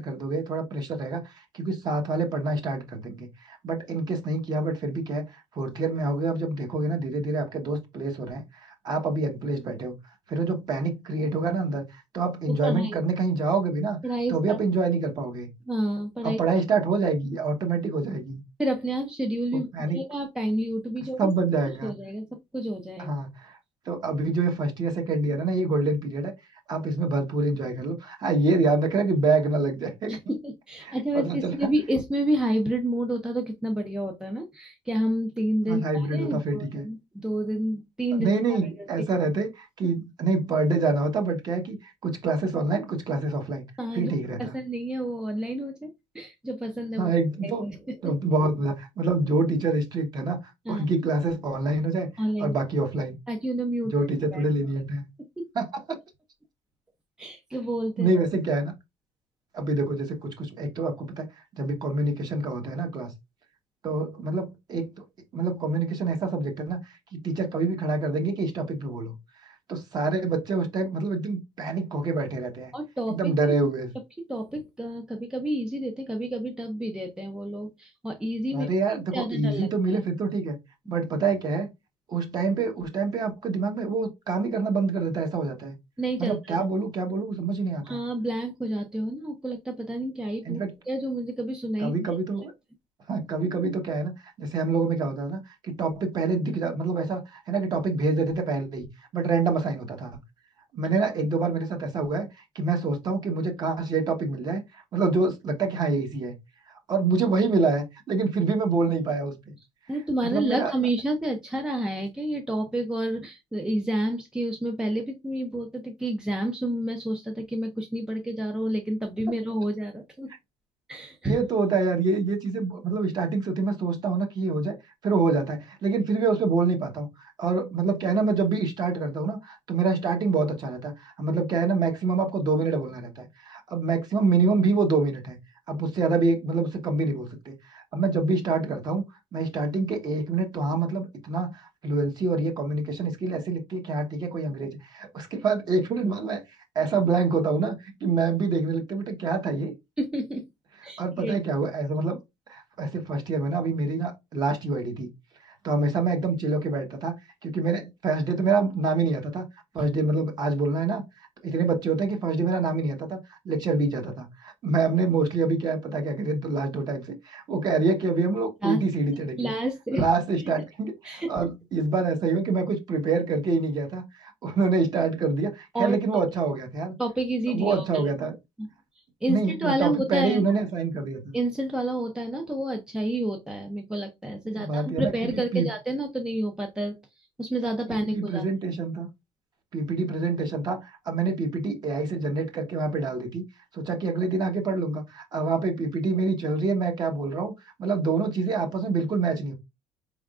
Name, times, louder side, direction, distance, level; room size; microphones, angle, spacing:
voice 1, 0.0-10.0 10.3-14.0 14.3-15.5 16.2-18.4 19.5-20.0 21.2-21.9 23.0-23.6 23.9-26.3 26.7-30.2 30.8-31.7 35.7-36.8 38.1-43.7 43.9-44.5 47.0-47.6 48.0-50.4 50.7-52.1 52.4-53.1 53.8-55.0 55.5-55.7 58.0-58.7 59.5-61.3 61.6-63.1 63.8-65.0 65.3-66.8 67.2-69.1 69.4-72.7 73.1-73.9 78.5-80.6 80.9-81.7 82.1-85.7 86.2-88.0 90.4-90.7 91.8-92.5 93.1-94.1 94.4-98.9 99.1-100.2 100.7-102.3 102.5-106.3 106.9-109.6 110.2-110.7 121.3-124.8 125.0-135.4 135.7-139.0 139.3-146.4 146.7-149.7 151.0-152.2 152.5-155.1 155.4-157.1 157.4-159.4 159.7-161.0 161.4-169.5 169.9-176.9 177.5-178.3 179.3-181.4 184.5-185.7 188.1-189.1 189.7-193.4 193.7-197.5 197.8-199.5, right 3 dB, 35° right, 1.1 m, -26 dB
voice 2, 12.5-13.0 14.0-14.6 15.7-16.4 18.6-19.7 19.9-21.3 21.8-23.1 30.1-38.7 43.8-47.1 47.4-47.9 50.7-50.8 52.2-52.6 53.3-53.9 54.3-54.4 55.4-55.5 57.2-58.2 72.7-73.3 74.3-78.7 79.1-80.0 86.0-86.6 87.8-92.1 109.9-120.3 120.9-121.4 150.0-150.4 150.8-151.3 159.8-159.9 168.6-168.8 169.4-170.1 170.4-170.5 171.0-171.5 175.7-176.0 177.0-178.0 178.6-178.7 179.2-180.5 181.3-187.0 187.4-188.4, right 1 dB, 5° right, 0.5 m, -29 dB
4.5 x 3.5 x 2.4 m
cardioid pair, 160°, 12 cm